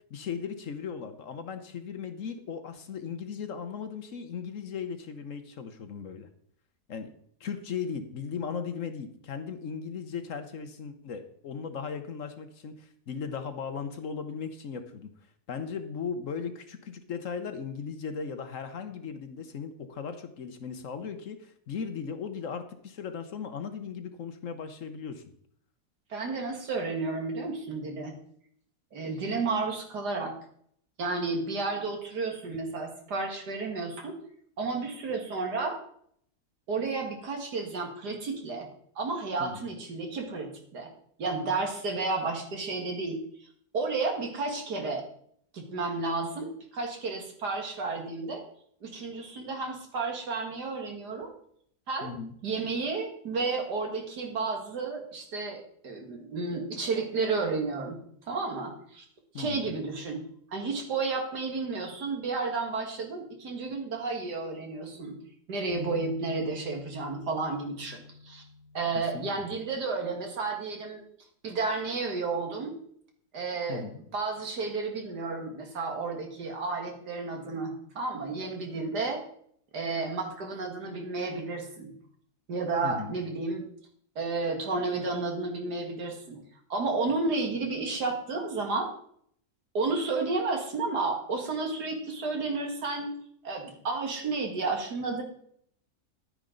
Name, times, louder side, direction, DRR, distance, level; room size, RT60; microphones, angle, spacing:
voice 1, 0.1-6.3 6.9-7.1 7.4-15.1 15.5-25.2 39.4-39.7 52.0-52.3 59.3-59.7 68.9-69.3 73.7-74.0 82.8-83.2, left 6 dB, 55° left, 8 dB, 1.2 m, -37 dB
voice 2, 26.1-28.1 28.9-30.3 31.0-34.2 34.6-35.8 36.7-38.7 39.0-40.9 41.2-43.2 43.7-45.0 45.5-48.4 48.8-51.3 51.9-52.1 52.4-58.0 58.3-59.0 59.4-60.2 60.5-65.2 65.5-68.4 68.7-71.0 71.4-72.7 73.3-73.9 74.1-79.2 79.7-81.9 82.5-83.7 84.2-86.4 86.7-88.9 89.7-93.1 93.4-95.2, right 3 dB, 85° right, 3 dB, 2.5 m, -32 dB
sound 1, 65.7-70.0, left 1 dB, 35° right, 0.8 m, -45 dB
11.0 x 9.6 x 3.9 m, 0.65 s
omnidirectional pair, 1.7 m